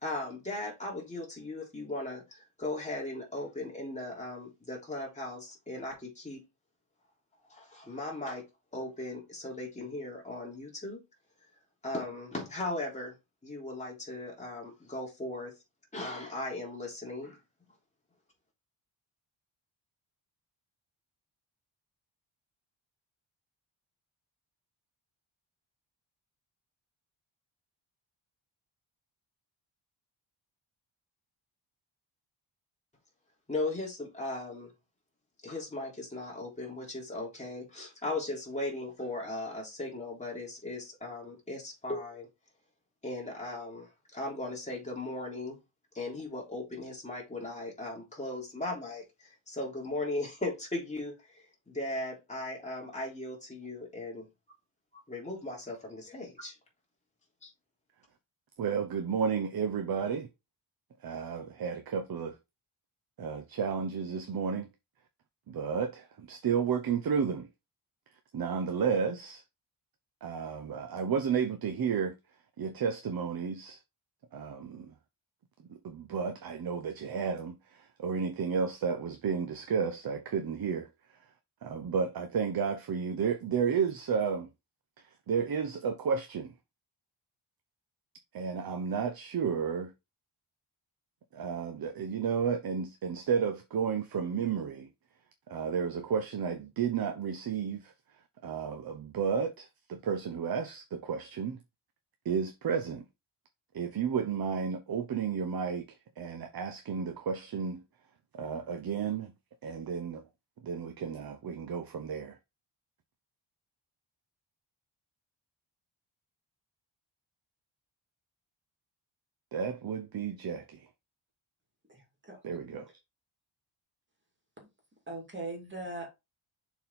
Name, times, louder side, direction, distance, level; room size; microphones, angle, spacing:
voice 1, 0.0-6.4 7.5-8.4 8.7-11.0 11.8-13.1 13.4-15.6 15.9-17.4 33.5-34.7 35.4-42.3 43.0-45.6 45.9-54.3 55.1-56.5 57.4-57.5, left 2 dB, 15° left, 3.3 m, -38 dB
voice 2, 58.6-60.3 61.0-62.4 63.2-64.7 65.5-67.5 68.3-69.4 70.2-72.1 72.6-73.8 74.3-74.9 75.8-80.9 81.6-84.5 85.3-86.5 88.3-89.9 91.3-94.9 95.5-97.9 98.4-101.6 102.2-103.0 103.7-105.9 106.2-107.8 108.3-109.3 109.6-110.2 110.6-112.4 119.5-120.8 122.4-122.9, right 6 dB, 45° right, 0.8 m, -32 dB
voice 3, 121.9-122.4 122.7-122.8 125.1-126.1, right 2 dB, 20° right, 2.6 m, -40 dB
6.8 x 4.0 x 4.1 m
wide cardioid pair, 150°, 50 cm